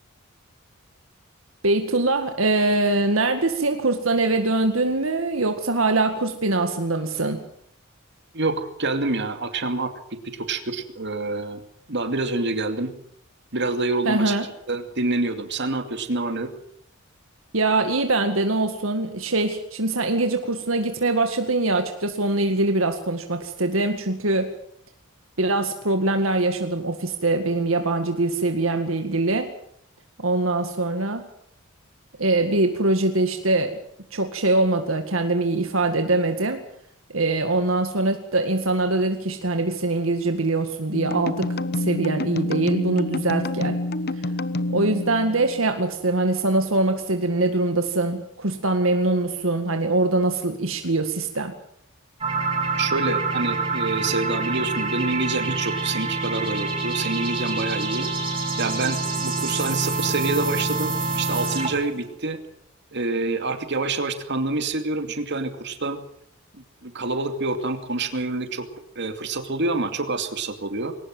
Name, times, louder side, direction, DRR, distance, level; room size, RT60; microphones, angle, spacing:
voice 1, 1.6-7.4 14.0-14.5 17.5-24.5 25.4-29.5 30.2-31.2 32.2-33.8 34.1-36.6 37.1-43.8 44.7-51.5, right 2 dB, 75° right, 6 dB, 2.0 m, -23 dB
voice 2, 8.3-11.6 11.9-12.9 13.5-14.4 14.7-16.5 52.8-58.1 58.6-62.4 62.9-66.0 66.5-68.7 69.0-70.9, right 3 dB, 60° right, 7 dB, 2.5 m, -27 dB
sound 1, 40.9-45.7, left 2 dB, 50° left, 1.0 m, -28 dB
sound 2, 52.2-61.9, right 3 dB, 25° right, 7.2 m, -26 dB
22.0 x 19.0 x 7.8 m, 0.68 s
head